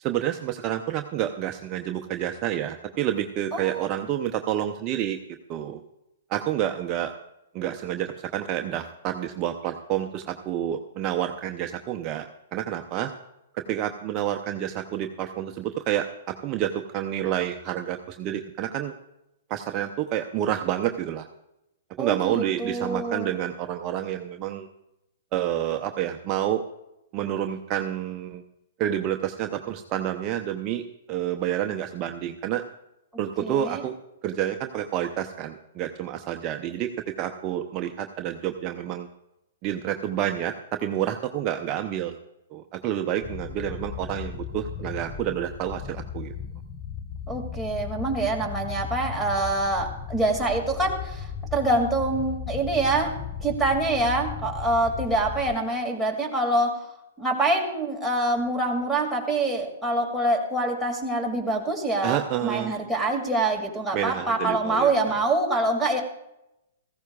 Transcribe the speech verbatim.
Sebenarnya sampai sekarang pun aku nggak nggak sengaja buka jasa ya, tapi lebih ke kayak Oh. orang tuh minta tolong sendiri gitu. Aku nggak nggak nggak sengaja misalkan kayak daftar di sebuah platform terus aku menawarkan jasaku, enggak. Karena kenapa? Ketika aku menawarkan jasaku di platform tersebut tuh kayak aku menjatuhkan nilai hargaku sendiri, karena kan pasarnya tuh kayak murah banget gitulah. Aku Oh nggak mau di gitu. disamakan dengan orang-orang yang memang, eee, apa ya, mau menurunkan kredibilitasnya ataupun standarnya demi, eee, bayaran yang nggak sebanding. Karena menurutku tuh Oke. aku kerjanya kan pakai kualitas kan, nggak cuma asal jadi. Jadi ketika aku melihat ada job yang memang di internet tuh banyak, tapi murah tuh aku nggak nggak ambil, gitu. Aku lebih baik mengambil yang memang orang yang butuh tenaga aku dan udah tahu hasil aku gitu. Oke, memang ya namanya apa, eee, jasa itu kan tergantung ini ya, kitanya ya, ko eee, tidak apa ya namanya, ibaratnya kalau ngapain, eee, murah-murah tapi kalau kule kualitasnya lebih bagus ya main Heeh, harga aja gitu, nggak main apa-apa, harga kalau mau juga. ya mau, kalau enggak ya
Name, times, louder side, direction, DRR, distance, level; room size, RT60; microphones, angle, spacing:
voice 1, 0.0-5.2 5.5-5.8 6.3-7.1 7.5-12.2 12.5-13.1 13.5-18.9 19.5-21.2 22.0-24.7 25.3-26.6 27.1-28.4 28.8-30.8 31.1-32.6 33.2-33.9 34.2-36.9 37.2-39.1 39.6-42.2 42.5-46.3 62.0-62.7 63.9-64.9, right 11 dB, 35° right, 5 dB, 0.7 m, -29 dB
voice 2, 3.5-3.9 22.0-23.3 33.4-33.8 47.3-56.8 57.2-66.0, right 2 dB, ahead, 2 dB, 2.4 m, -25 dB
sound 1, 43.2-55.6, left 7 dB, 25° left, 0.7 m, -36 dB
16.5 x 15.0 x 2.4 m, 0.88 s
hypercardioid pair, 120°, 0 cm